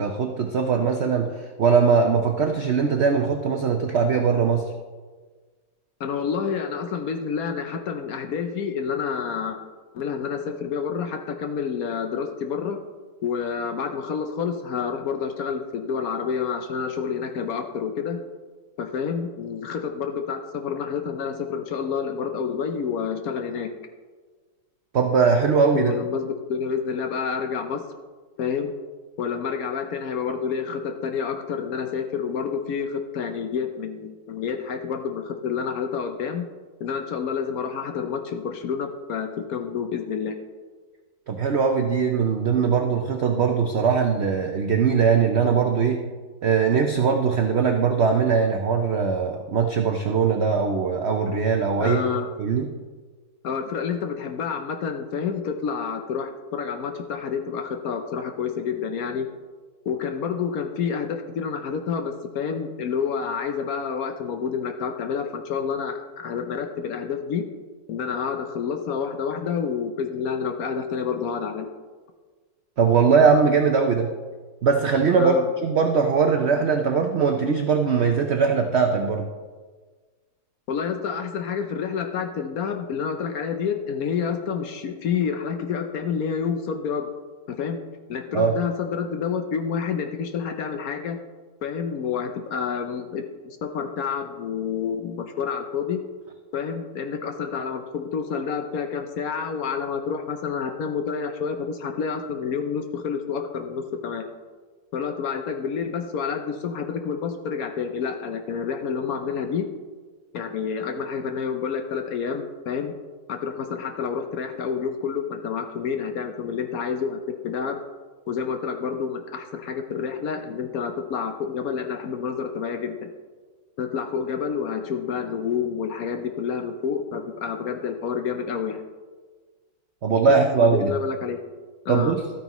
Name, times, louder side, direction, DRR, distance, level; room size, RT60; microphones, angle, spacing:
voice 1, 0.0-4.6 24.9-25.9 41.3-46.0 46.4-52.0 52.4-52.7 72.8-74.1 74.6-75.3 75.6-79.3 88.3-88.5 130.0-130.9 131.9-132.2, right 5 dB, 85° right, 4 dB, 0.5 m, -21 dB
voice 2, 6.0-9.6 9.9-12.8 13.2-18.2 18.8-23.7 25.7-27.8 28.4-28.7 29.2-36.5 36.8-40.4 51.8-52.3 53.4-59.3 59.9-67.5 67.9-71.7 75.2-75.5 80.7-87.1 87.5-87.8 88.1-91.2 91.6-96.0 96.5-104.2 104.9-109.7 110.3-112.9 113.3-117.8 118.3-123.1 123.8-128.8 130.3-131.4 131.8-132.1, left 6 dB, 65° left, 6 dB, 1.0 m, -28 dB
13.0 x 9.1 x 3.0 m, 1.4 s
omnidirectional pair, 2.0 m